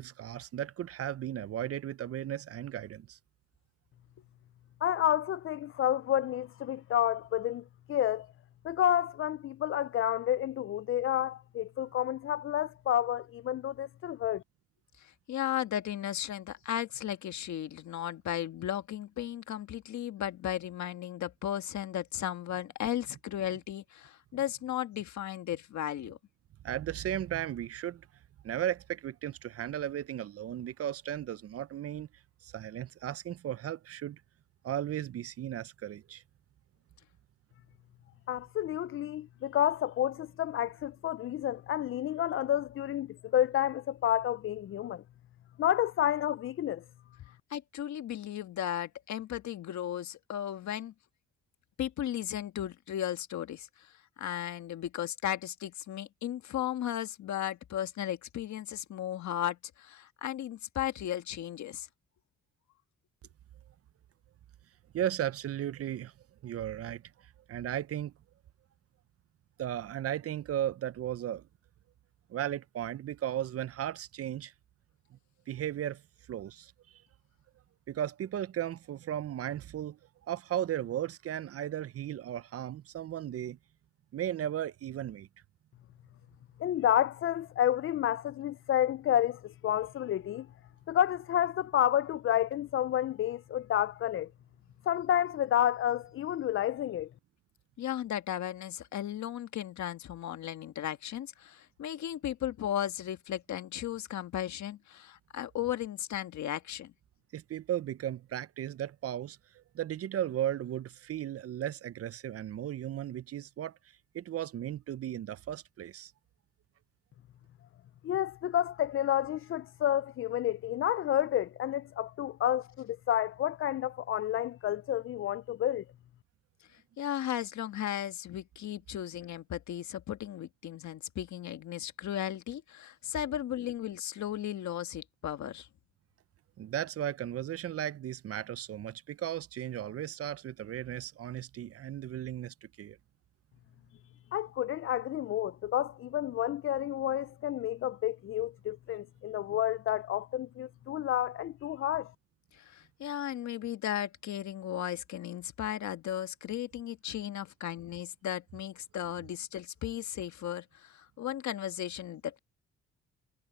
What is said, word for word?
scars that could have been avoided with awareness and guidance. I also think self worth needs to be taught within care because when people are grounded into who they are, hateful comments have less power even though they still hurt. Yeah, that inner strength acts like a shield, not by blocking pain completely, but by reminding the person that someone else's cruelty does not define their value. At the same time, we should never expect victims to handle everything alone because strength does not mean silence. Asking for help should always be seen as courage. Absolutely, because support system exists for reason and leaning on others during difficult time is a part of being human, not a sign of weakness. I truly believe that empathy grows uh, when people listen to real stories. And because statistics may inform us, but personal experiences move hearts and inspire real changes. Yes, absolutely, you're right. And I think uh, and I think uh, that was a valid point because when hearts change, behavior flows. Because people come f- from mindful of how their words can either heal or harm someone they may never even meet. In that sense, every message we send carries responsibility because it has the power to brighten someone's days or darken it, sometimes without us even realizing it. Yeah, that awareness alone can transform online interactions, making people pause, reflect, and choose compassion uh, over instant reaction. If people become practice that pause, the digital world would feel less aggressive and more human, which is what it was meant to be in the first place. Yes, because technology should serve humanity, not hurt it, and it's up to us to decide what kind of online culture we want to build. Yeah, as long as we keep choosing empathy, supporting victims, and speaking against cruelty, cyberbullying will slowly lose its power. That's why conversation like this matter so much because change always starts with awareness, honesty, and the willingness to care. I couldn't agree more because even one caring voice can make a big, huge difference in a world that often feels too loud and too harsh. Yeah, and maybe that caring voice can inspire others, creating a chain of kindness that makes the digital space safer, one conversation at a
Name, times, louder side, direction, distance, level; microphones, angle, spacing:
voice 1, 0.0-3.2 26.6-28.0 28.4-32.1 32.4-34.2 34.6-36.2 64.9-66.1 66.4-67.0 67.5-68.1 69.6-71.4 72.3-74.5 75.5-76.0 76.3-76.7 77.9-80.0 80.3-83.6 84.1-85.3 107.3-113.8 114.1-116.1 136.6-143.0, right 11 dB, 50° right, 0.6 m, -35 dB
voice 2, 4.8-8.3 8.6-14.4 38.3-45.0 45.6-46.8 86.6-90.5 90.9-94.3 94.9-97.1 118.0-125.8 144.3-152.1, left 11 dB, 45° left, 0.4 m, -30 dB
voice 3, 15.0-26.2 47.5-50.9 51.8-53.9 54.2-61.9 97.8-106.9 127.0-135.7 152.5-162.4, left 11 dB, 70° left, 1.5 m, -35 dB
cardioid pair, 90°, 30 cm